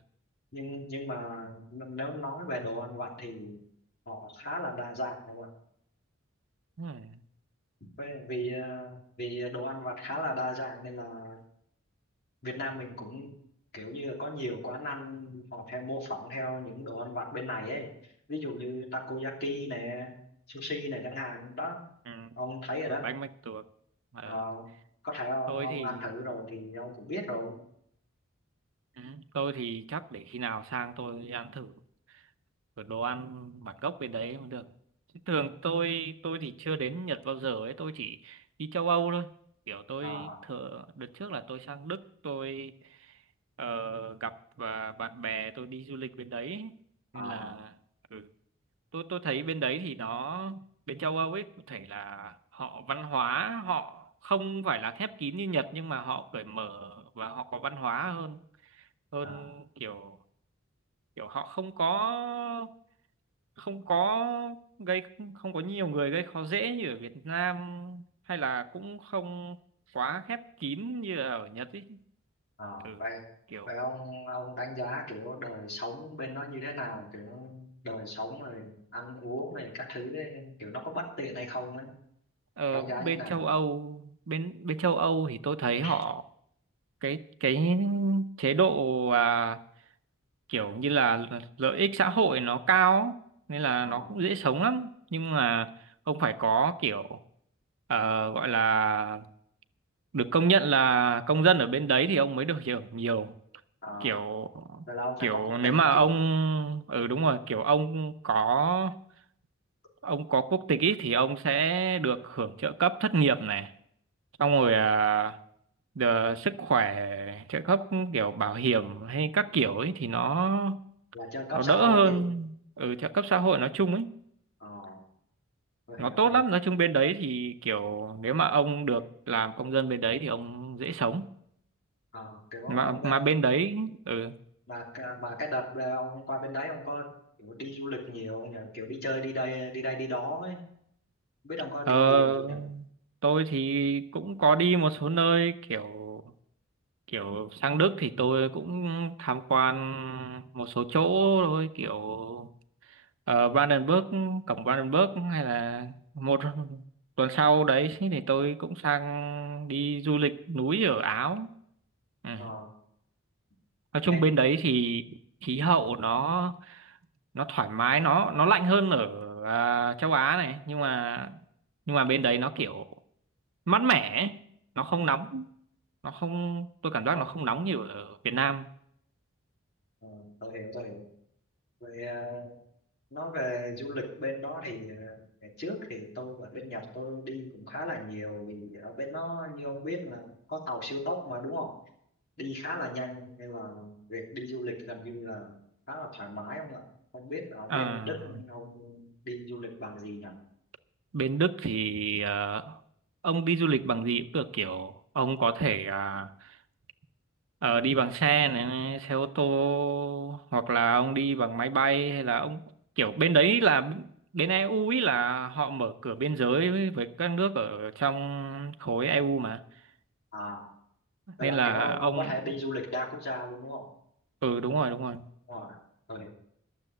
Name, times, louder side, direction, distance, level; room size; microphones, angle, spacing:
voice 1, 0.5-3.6 4.1-5.5 8.0-11.4 12.4-13.3 13.7-17.9 18.3-20.1 20.5-21.8 22.4-23.1 24.2-24.7 25.0-27.5 40.0-40.4 47.1-47.5 56.5-56.7 59.2-59.4 72.6-73.2 73.7-81.9 82.7-83.4 85.8-86.0 93.8-94.1 103.8-104.1 104.9-106.0 121.1-122.2 124.6-125.0 125.9-126.4 132.1-133.2 134.7-137.1 137.4-140.6 141.4-142.6 162.4-162.7 164.0-164.2 177.1-177.2 180.0-181.0 181.8-182.6 183.1-191.7 192.4-195.6 195.9-196.9 197.1-200.3 220.3-220.7 221.4-223.9 225.5-225.8 226.1-226.3, equal, 50° left, 3.1 m, -36 dB
voice 2, 6.8-7.2 22.1-22.3 23.0-23.6 24.1-24.4 25.5-26.0 29.0-31.7 32.8-34.6 35.3-39.3 39.7-42.7 43.6-44.3 44.6-46.7 47.1-47.7 48.1-48.3 48.9-50.6 50.9-58.4 59.1-60.2 61.2-62.7 63.6-68.0 68.3-69.6 69.9-72.0 72.8-73.0 73.5-73.7 82.6-86.2 87.0-89.6 90.5-93.2 93.5-95.7 96.1-97.2 97.9-99.2 100.1-103.3 104.0-104.9 105.2-108.9 110.0-113.7 114.4-115.4 116.0-120.8 121.5-122.5 122.8-124.1 126.0-131.3 132.7-134.3 141.9-142.9 143.2-146.2 147.1-152.5 153.3-156.8 157.2-161.5 162.2-162.5 163.9-165.0 165.4-166.9 167.3-171.4 171.9-172.9 173.7-174.4 174.8-175.5 176.0-178.7 197.7-198.1 201.1-202.8 203.2-206.3 207.6-212.6 213.0-214.1 214.3-219.6 221.4-222.3 224.4-225.2, right 5 dB, 80° right, 0.6 m, -28 dB
12.0 x 7.1 x 7.8 m
head